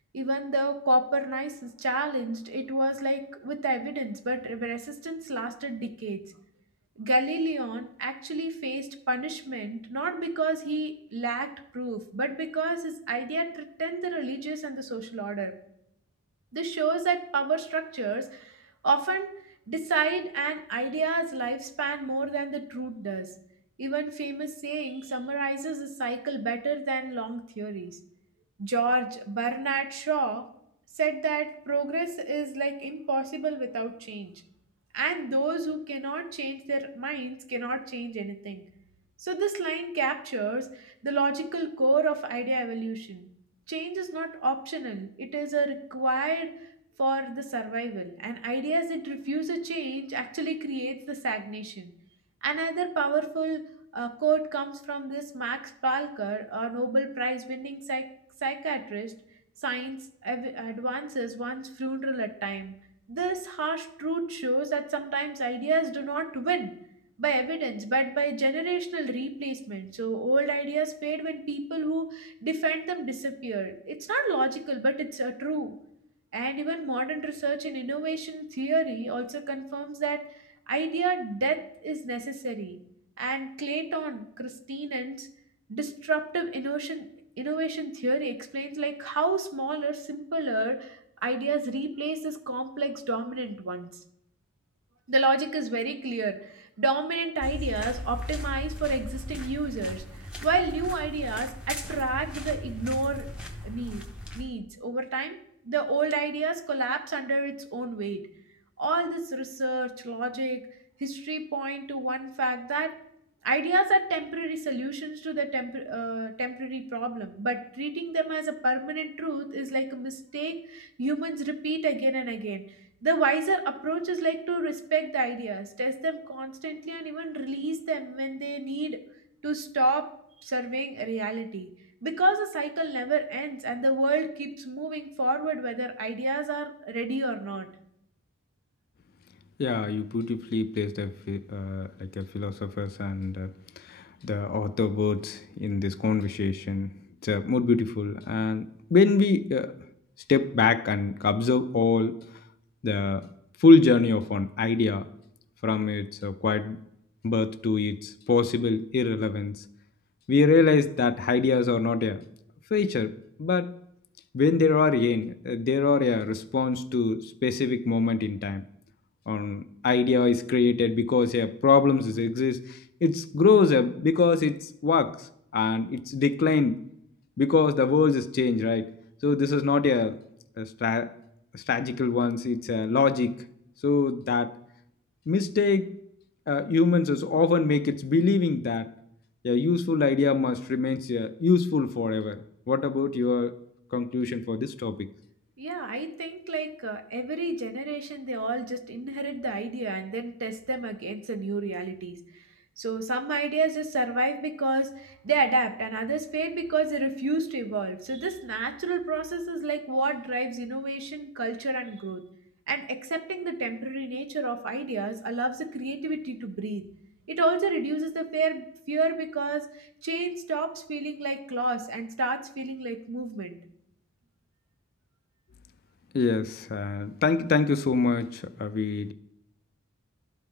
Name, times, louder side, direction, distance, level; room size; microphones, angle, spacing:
voice 1, 0.1-6.2 7.0-15.5 16.5-18.5 18.8-19.3 19.7-23.3 23.8-28.0 28.6-30.4 31.0-34.3 34.9-38.6 39.2-43.3 43.7-46.5 47.0-51.9 52.4-53.6 53.9-58.1 58.4-59.1 59.6-60.0 60.2-62.7 63.1-66.7 67.2-75.7 76.3-80.2 80.7-82.8 83.2-85.3 85.7-87.1 87.4-93.9 95.1-100.0 100.4-103.3 103.6-104.0 104.3-105.4 105.6-108.2 108.8-110.6 111.0-112.9 113.4-122.6 123.0-129.0 129.4-130.1 130.4-131.7 132.0-137.7 195.6-202.2 202.8-212.2 212.7-216.8 217.3-223.6, right 3 dB, 80° right, 0.7 m, -29 dB
sound 1, 97.4-104.4, left 1 dB, 5° right, 0.6 m, -38 dB
voice 2, 139.6-141.9 142.2-143.5 143.9-146.9 147.2-149.7 150.3-152.2 152.8-153.3 153.6-155.1 155.6-156.8 157.2-159.6 160.3-162.2 162.7-163.8 164.3-168.6 169.3-175.3 175.5-176.8 177.4-178.9 179.2-180.2 180.6-181.1 181.5-183.4 183.8-184.6 185.3-185.9 186.5-188.9 189.4-193.6 193.9-195.1 226.1-229.1, left 4 dB, 45° left, 0.3 m, -24 dB
12.0 x 4.5 x 3.6 m
head